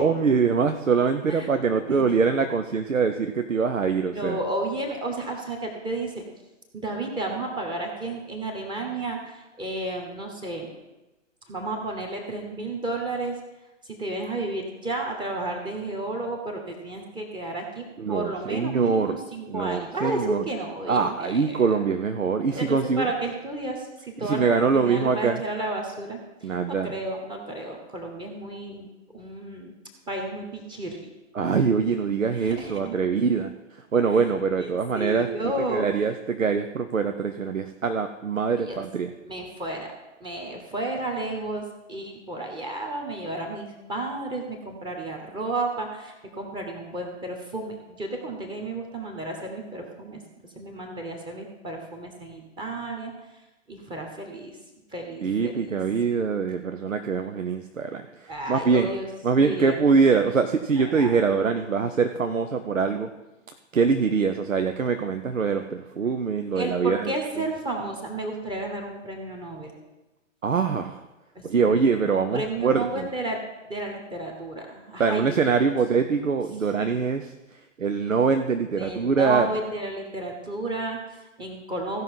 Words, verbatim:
y demás, solamente era para que no te doliera en la conciencia decir que te ibas a ir, o sea. No, oye, o sea, o sea, que a ti te dicen, David, te vamos a pagar aquí en, en Alemania, eh, no sé, vamos a ponerle tres mil dólares si te vienes a vivir ya, a trabajar de geólogo, pero te tienes que quedar aquí por no, lo menos señor, cinco no, años. Ah, decir que no. Ah, ahí Colombia es mejor. ¿Y si consigo? ¿Para qué estudias? Si, si me gano lo mismo acá. A la basura. Nada. No creo, no creo. Colombia es muy, un país muy pichirri. Ay, oye, no digas eso, atrevida. Bueno, bueno, pero de todas maneras sí, yo... te quedarías, te quedarías por fuera, traicionarías a la madre yes, patria. Me fuera. Me fuera lejos y por allá me llevara a mis padres, me compraría ropa, me compraría un buen perfume. Yo te conté que a mí me gusta mandar a hacer mis perfumes, entonces me mandaría a hacer mis perfumes en Italia y fuera feliz, feliz. Típica feliz. Vida de persona que vemos en Instagram. Ay, más bien, Dios más bien, ¿qué pudiera? O sea, si, si yo te dijera, Doranis, vas a ser famosa por algo, ¿qué elegirías? O sea, ya que me comentas lo de los perfumes, lo de la vida. ¿Por qué ser famosa? Me gustaría ganar un premio Nobel. Ah, oye, oye, pero vamos premio fuerte. Nobel de la, de la literatura. O sea, en un escenario hipotético, Doranis es el Nobel de literatura. El Nobel de la literatura en Colombia.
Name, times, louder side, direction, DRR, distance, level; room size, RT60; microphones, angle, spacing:
voice 1, 0.0-4.4 18.0-19.2 19.5-20.4 20.9-23.1 24.2-25.4 26.4-26.9 31.3-33.5 33.9-35.3 35.7-39.1 55.2-58.9 59.2-63.1 63.7-67.1 70.4-71.0 71.4-73.1 75.0-77.3 77.8-79.5, right 5 dB, 80° right, 8 dB, 0.8 m, -23 dB
voice 2, 4.1-6.2 6.7-10.7 11.5-13.4 13.8-21.8 22.4-28.9 29.1-29.7 30.1-31.1 32.3-33.0 34.1-34.2 34.6-35.9 38.6-38.8 39.2-39.9 40.2-54.6 54.9-55.8 58.3-59.1 59.4-59.8 60.8-61.2 66.5-69.7 71.3-71.8 72.3-73.4 73.6-75.7 78.7-82.0, right 2 dB, 10° right, 1 dB, 1.2 m, -32 dB
15.5 x 5.6 x 5.4 m, 1.0 s
figure-of-eight pair, 120°, 38 cm